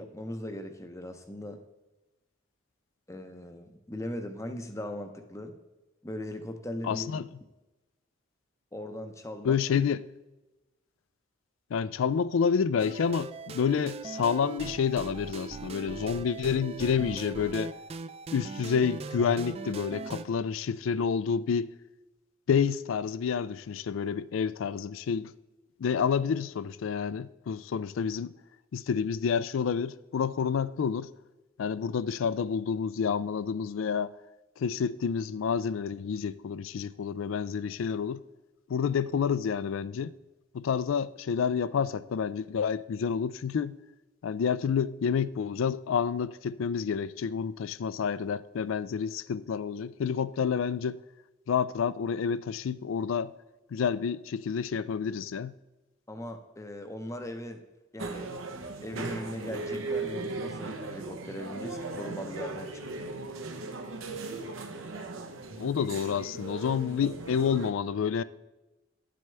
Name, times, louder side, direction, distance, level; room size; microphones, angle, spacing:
voice 1, 0.0-1.6 3.1-5.5 6.0-7.1 8.7-9.6 56.1-57.6 57.9-58.3 58.8-63.0, left 1 dB, 15° left, 0.7 m, -39 dB
voice 2, 6.8-7.3 9.4-10.1 11.7-17.7 18.3-21.7 22.5-25.3 25.8-28.3 28.7-31.1 31.6-34.1 34.6-38.2 38.7-40.1 40.5-43.8 44.2-51.0 51.5-53.3 53.7-55.5 65.6-68.2, left 6 dB, 75° left, 0.3 m, -29 dB
sound 1, 12.8-20.3, right 4 dB, 30° right, 0.3 m, -40 dB
sound 2, 58.0-67.7, right 3 dB, 85° right, 0.9 m, -38 dB
11.0 x 7.7 x 3.3 m
head